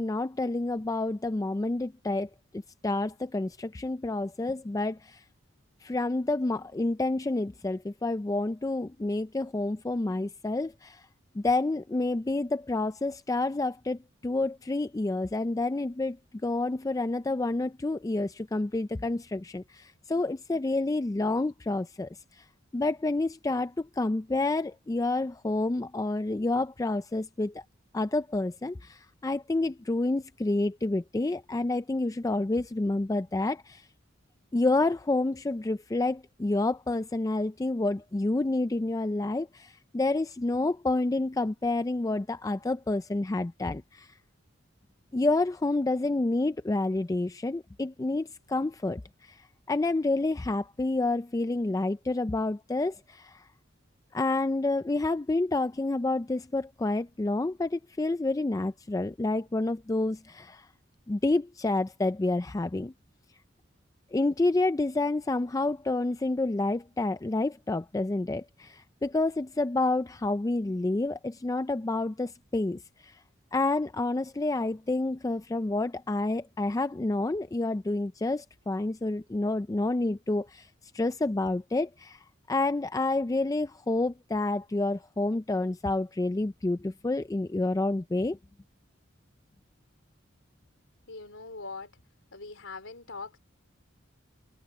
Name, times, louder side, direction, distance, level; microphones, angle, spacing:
voice 1, 0.0-5.2 5.8-11.1 11.3-16.2 16.4-22.4 22.7-27.6 27.9-33.9 34.5-44.1 45.1-53.5 54.1-60.7 61.1-62.9 64.1-73.2 73.5-80.7 80.9-88.4, left 2 dB, 15° left, 0.4 m, -29 dB
voice 2, 91.1-91.9 92.3-93.4, left 3 dB, 80° left, 3.3 m, -41 dB
head